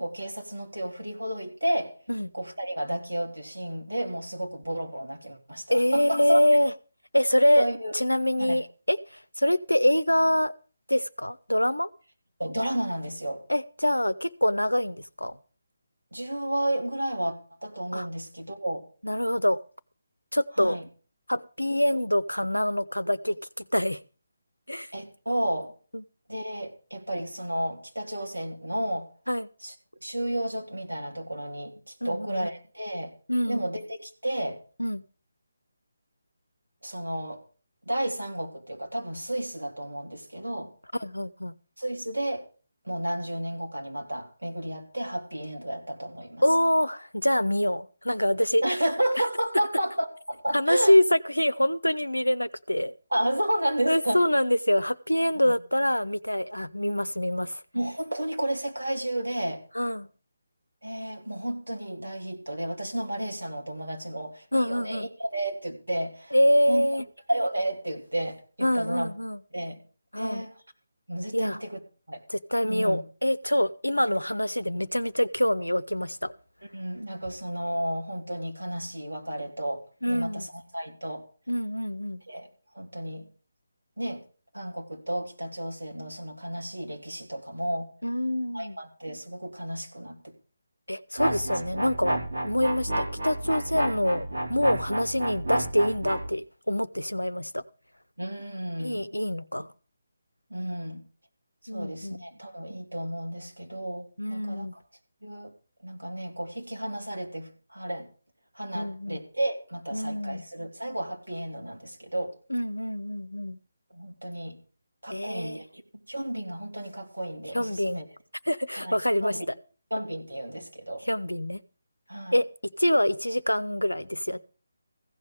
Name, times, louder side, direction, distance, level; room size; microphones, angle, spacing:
voice 1, 0.0-1.9 2.3-6.4 7.6-7.9 8.4-8.6 12.4-13.4 16.1-18.8 20.6-20.8 24.9-25.7 26.3-29.1 29.6-29.7 30.0-33.1 33.5-34.6 36.8-37.4 37.8-40.7 41.8-42.5 42.8-46.4 48.6-51.0 53.1-54.2 55.4-55.5 57.0-57.1 57.7-59.6 60.8-66.4 66.7-66.9 67.3-69.1 69.5-69.8 70.1-70.5 71.1-71.8 72.1-72.2 72.6-73.0 76.7-81.3 82.3-82.5 82.7-83.2 84.0-84.2 84.5-87.9 88.5-90.3 98.2-99.0 100.5-101.0 101.7-104.7 105.2-105.5 105.8-108.1 108.5-112.4 113.9-114.6 115.0-115.6 116.1-118.0 118.7-119.0 119.2-119.4 119.9-121.1 122.1-122.4, right 1 dB, 75° right, 3.2 m, -32 dB
voice 2, 5.7-6.7 7.1-7.7 7.9-10.5 10.9-11.9 13.5-15.4 17.9-18.1 19.0-19.6 20.3-20.8 21.3-24.0 24.7-24.9 25.9-26.0 29.3-29.5 32.0-32.5 33.3-33.6 34.8-35.0 41.0-41.5 46.4-48.6 50.5-52.9 53.9-57.6 59.7-60.1 64.5-65.1 66.3-67.1 68.6-69.4 70.1-70.4 71.3-71.6 72.3-76.3 80.0-80.5 81.5-82.2 88.0-88.8 90.9-97.6 98.8-99.7 101.7-102.2 104.2-104.7 108.7-109.2 109.9-110.4 112.5-113.6 115.1-115.6 117.5-118.0 118.5-119.4 121.1-121.6 122.3-124.4, equal, 85° left, 0.8 m, -25 dB
sound 1, 91.2-96.3, right 1 dB, 55° right, 4.0 m, -30 dB
15.5 x 5.4 x 7.8 m
figure-of-eight pair, 150°, 0 cm